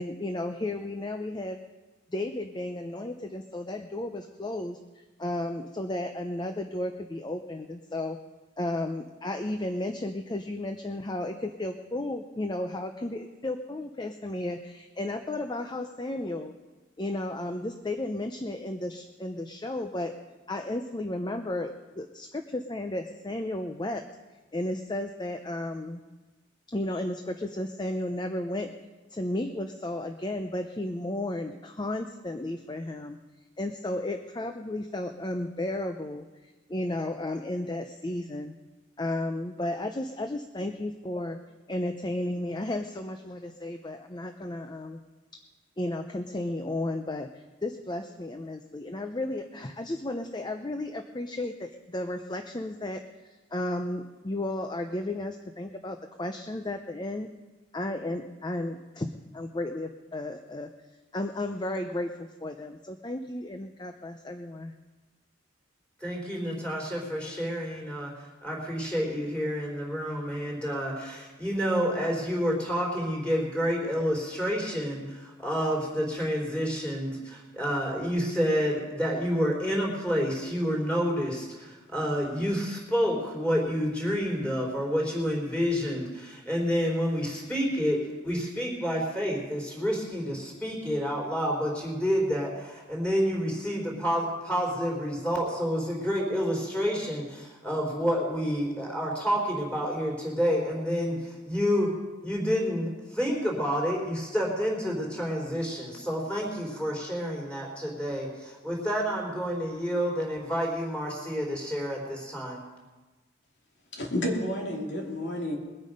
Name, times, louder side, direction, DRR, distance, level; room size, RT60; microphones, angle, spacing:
voice 1, 0.0-1.6 2.1-8.2 8.6-16.5 17.0-20.1 20.5-24.0 24.5-26.0 26.7-28.7 29.1-33.2 33.6-38.5 39.0-41.4 41.7-45.0 45.8-57.3 57.7-60.7 61.1-64.7, left 1 dB, 20° left, 6 dB, 0.6 m, -33 dB
voice 2, 66.0-68.1 68.4-101.9 102.2-112.6, equal, 5° left, -2 dB, 3.7 m, -29 dB
voice 3, 113.9-115.6, left 1 dB, 60° left, -1 dB, 2.8 m, -30 dB
21.0 x 8.9 x 5.3 m, 1.2 s
head